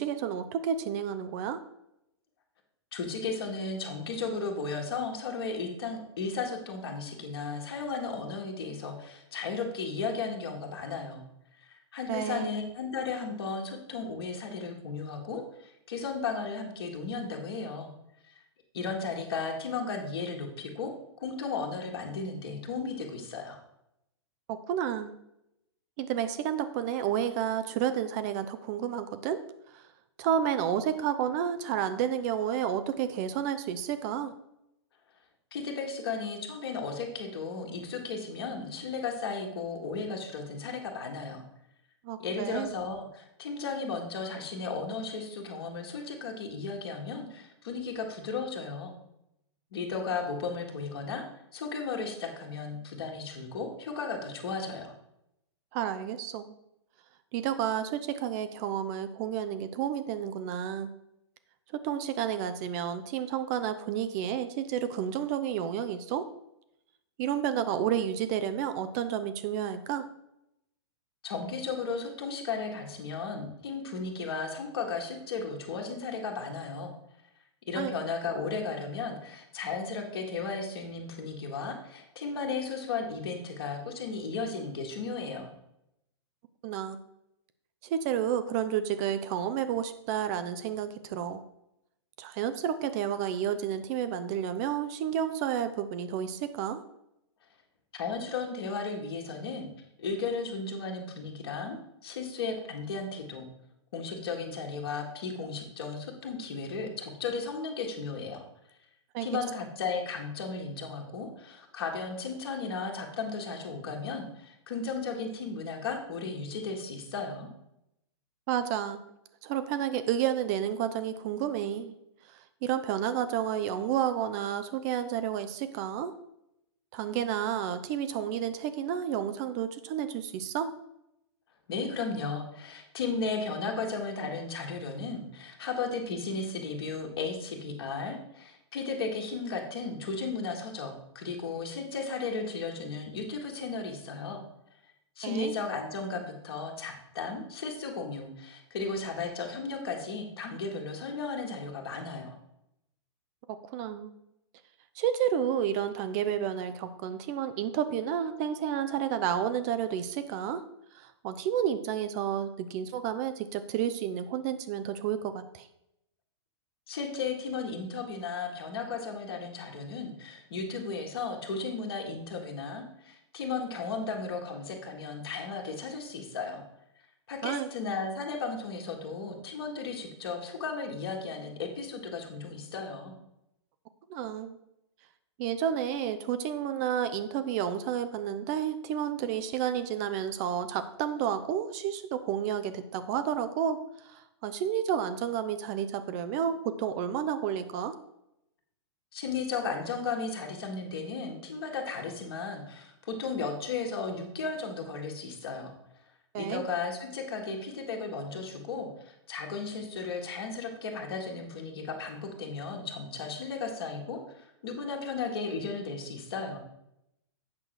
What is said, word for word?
조직에서는 어떻게 진행하는 거야? 조직에서는 정기적으로 모여서 서로의 일상, 의사소통 방식이나 사용하는 언어에 대해서 자유롭게 이야기하는 경우가 많아요. 한 회사는 그래. 한 달에 한 번 소통 오해 사례를 공유하고 개선 방안을 함께 논의한다고 해요. 이런 자리가 팀원 간 이해를 높이고 공통 언어를 만드는 데 도움이 되고 있어요. 그렇구나. 피드백 시간 덕분에 오해가 줄어든 사례가 더 궁금하거든? 처음엔 어색하거나 잘 안 되는 경우에 어떻게 개선할 수 있을까? 피드백 시간이 처음엔 어색해도 익숙해지면 신뢰가 쌓이고 오해가 줄어든 사례가 많아요. 아, 예를 그래? 들어서 팀장이 먼저 자신의 언어 실수 경험을 솔직하게 이야기하면 분위기가 부드러워져요. 리더가 모범을 보이거나 소규모를 시작하면 부담이 줄고 효과가 더 좋아져요. 잘 알겠어. 리더가 솔직하게 경험을 공유하는 게 도움이 되는구나. 소통 시간을 가지면 팀 성과나 분위기에 실제로 긍정적인 영향이 있어? 이런 변화가 오래 유지되려면 어떤 점이 중요할까? 정기적으로 소통 시간을 가지면 팀 분위기와 성과가 실제로 좋아진 사례가 많아요. 이런 아, 변화가 오래 가려면 자연스럽게 대화할 수 있는 분위기와 팀만의 소소한 이벤트가 꾸준히 이어지는 게 중요해요. 그렇구나. 실제로 그런 조직을 경험해보고 싶다라는 생각이 들어. 자연스럽게 대화가 이어지는 팀을 만들려면 신경 써야 할 부분이 더 있을까? 자연스러운 대화를 위해서는 의견을 존중하는 분위기랑 실수에 관대한 태도, 공식적인 자리와 비공식적 소통 기회를 적절히 섞는 게 중요해요. 팀원 알겠어. 각자의 강점을 인정하고 가벼운 칭찬이나 잡담도 자주 오가면 긍정적인 팀 문화가 오래 유지될 수 있어요. 맞아. 서로 편하게 의견을 내는 과정이 궁금해. 이런 변화 과정을 연구하거나 소개한 자료가 있을까? 단계나 팁이 정리된 책이나 영상도 추천해 줄 수 있어? 네, 그럼요. 팀 내 변화 과정을 다룬 자료로는 하버드 비즈니스 리뷰 에이치비알, 피드백의 힘 같은 조직 문화 서적, 그리고 실제 사례를 들려주는 유튜브 채널이 있어요. 네. 심리적 안정감부터 잡담, 실수 공유, 그리고 자발적 협력까지 단계별로 설명하는 자료가 많아요. 그렇구나. 실제로 이런 단계별 변화를 겪은 팀원 인터뷰나 생생한 사례가 나오는 자료도 있을까? 어, 팀원 입장에서 느낀 소감을 직접 들을 수 있는 콘텐츠면 더 좋을 것 같아. 실제 팀원 인터뷰나 변화 과정을 다룬 자료는 유튜브에서 조직 문화 인터뷰나 팀원 경험담으로 검색하면 다양하게 찾을 수 있어요. 아, 팟캐스트나 사내 방송에서도 팀원들이 직접 소감을 이야기하는 에피소드가 종종 있어요. 그렇구나. 예전에 조직 문화 인터뷰 영상을 봤는데 팀원들이 시간이 지나면서 잡담도 하고 실수도 공유하게 됐다고 하더라고. 아, 심리적 안정감이 자리 잡으려면 보통 얼마나 걸릴까? 심리적 안정감이 자리 잡는 데는 팀마다 다르지만 보통 몇 주에서 육 개월 정도 걸릴 수 있어요. 네. 리더가 솔직하게 피드백을 먼저 주고 작은 실수를 자연스럽게 받아주는 분위기가 반복되면 점차 신뢰가 쌓이고 누구나 편하게 의견을 낼 수 있어요.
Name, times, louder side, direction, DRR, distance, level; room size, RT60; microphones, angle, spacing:
voice 1, 0.0-1.6 12.1-12.6 24.5-25.2 26.0-29.4 29.7-29.8 30.2-34.3 42.0-42.7 55.7-56.5 57.3-60.9 61.8-66.3 67.2-70.1 77.8-77.9 86.6-87.0 87.8-91.4 92.2-96.8 109.1-109.3 118.5-119.0 119.4-121.9 122.3-126.1 126.9-130.7 145.2-145.6 153.5-154.1 155.0-160.6 160.9-165.7 177.4-177.7 184.1-184.6 185.4-198.0 206.3-206.7, right 9 dB, 35° right, 11 dB, 0.6 m, -31 dB
voice 2, 2.9-11.2 11.6-17.9 18.3-18.4 18.7-20.9 21.2-23.6 35.5-41.4 42.2-48.9 49.7-51.2 51.5-54.9 71.2-76.9 77.7-85.5 97.9-99.7 100.0-103.5 103.9-108.4 109.2-117.5 131.7-144.4 145.2-152.4 166.9-176.6 177.3-183.1 199.1-205.7 206.4-216.6, left 4 dB, 60° left, 3 dB, 1.7 m, -35 dB
8.3 x 6.1 x 4.7 m, 0.82 s
figure-of-eight pair, 105°, 15 cm